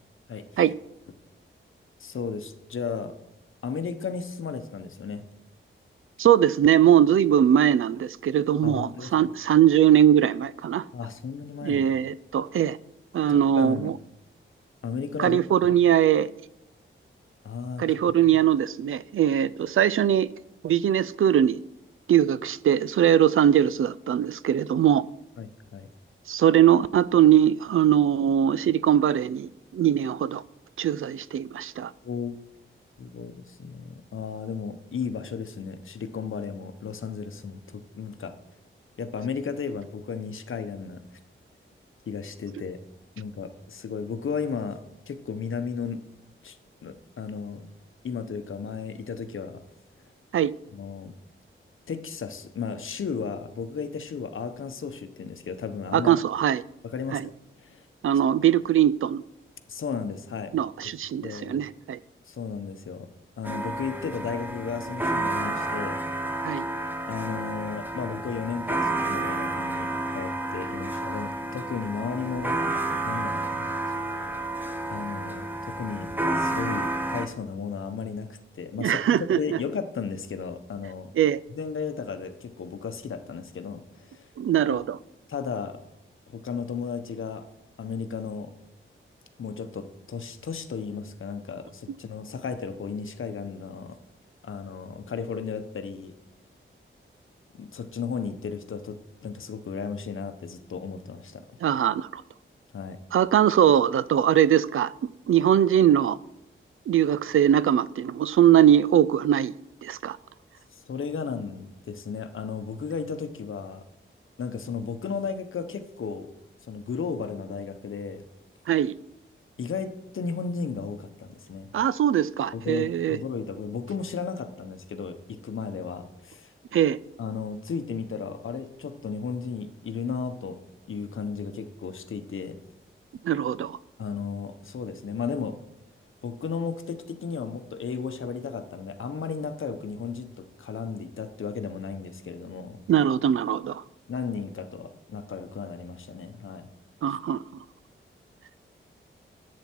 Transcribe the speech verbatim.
はい。はい。そうです。じゃあ、アメリカに住まれてたんですよね。そうですね。もうずいぶん前なんですけれども、あ、さんさんじゅうねんぐらい前かな。あ、そんなに前なんだ。えーっと、ええ、あの、アメリカのカリフォルニアへ、ああ、カリフォルニアのですね、えーっと、最初にビジネススクールに留学して、それはロサンゼルスだったんですけれども、はいはい。それの後に、あの、シリコンバレーににねんほど駐在していました。お、すごいですね。ああ、でもいい場所ですね。シリコンバレーもロサンゼルスもと、なんか、やっぱアメリカといえば僕は西海岸な気がしてて、なんかすごい、僕は今結構南の、ちあの、今というか前いた時は、はい。あのテキサス、まあ州は、僕がいた州はアーカンソー州って言うんですけど、多分あんまりアーカンソー、はい。わかりますか？はい。あの、ビル・クリントンそうなんです。はい。の出身ですよね。はい。そうなんですよ。あの僕行ってた大学がその州にありまして、はい。あのまあ僕よねんかんその大学に通っていましたけど、特に周りもなんだろう、あの特にすごい大層なものはあんまりなくって、まあそれはそれで良かったんですけど、あの自ええ、然が豊かで結構僕は好きだったんですけど、なるほど。ただ他の友達がアメリカのもうちょっと都市、都市といいますか、なんかそっちの栄えてる方、西海岸の、あのカリフォルニアだったり、そっちの方に行ってる人はと、なんかすごく羨ましいなってずっと思ってました。ああ、なるほど。はい。アーカンソーだとあれですか、日本人の留学生仲間っていうのもそんなに多くはないですか？それがなんですね。あの僕がいた時は、なんかその僕の大学は結構そのグローバルな大学で、はい。意外と日本人が多かったんですね。ああ、そうですか。驚い、へ驚いた。僕も知らなかったんですけど、行く前では。え、ええ、あの、ついてみたら、あれ、ちょっと日本人いるなという感じが結構していて、なるほど。あの、そうですね。まあでも、僕の目的的にはもっと英語を喋りたかったので、あんまり仲良く日本人と絡んでいたってわけでもないんですけれども、なるほど、なるほど。何人かとは仲良くはなりましたね。はい。あは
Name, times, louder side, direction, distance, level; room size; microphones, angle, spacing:
voice 1, 0.3-0.6 2.0-3.2 3.6-5.3 8.6-9.3 10.9-11.9 13.3-14.0 14.8-15.4 17.4-18.0 25.4-25.9 32.0-32.4 33.0-38.3 39.0-41.2 42.1-42.8 43.2-46.0 46.4-46.6 46.8-47.7 48.0-49.6 50.7-51.1 51.9-56.1 56.8-57.2 57.6-57.9 58.2-58.3 59.7-60.6 61.2-61.6 62.2-63.1 63.4-66.0 67.1-72.6 73.0-73.9 74.9-79.0 79.3-81.1 81.5-84.3 84.7-84.8 85.3-85.8 86.3-87.5 87.8-88.5 89.4-94.0 94.4-96.1 97.5-101.4 102.7-103.0 110.7-113.8 114.4-116.3 116.6-118.3 119.6-121.7 122.5-126.5 127.2-130.6 130.9-132.6 134.0-135.6 136.2-142.8 144.1-146.7, left 5 dB, 70° left, 1.1 m, -34 dB
voice 2, 6.2-10.9 11.6-12.8 13.1-14.0 15.2-16.3 17.8-20.3 20.6-21.6 22.1-25.0 26.3-30.4 30.8-31.9 50.3-50.5 55.9-56.6 57.1-57.2 58.0-59.2 60.5-62.0 66.4-66.7 78.8-79.6 81.2-81.4 84.4-85.0 101.6-102.2 103.1-104.9 105.3-106.2 106.9-109.5 109.8-110.2 118.7-119.0 121.7-123.2 126.7-127.0 133.2-133.8 142.9-143.8 147.0-147.4, right 10 dB, 75° right, 0.4 m, -21 dB
sound 1, 63.4-77.3, right 2 dB, 10° right, 1.1 m, -30 dB
10.5 x 8.6 x 4.6 m
wide cardioid pair, 100°, 21 cm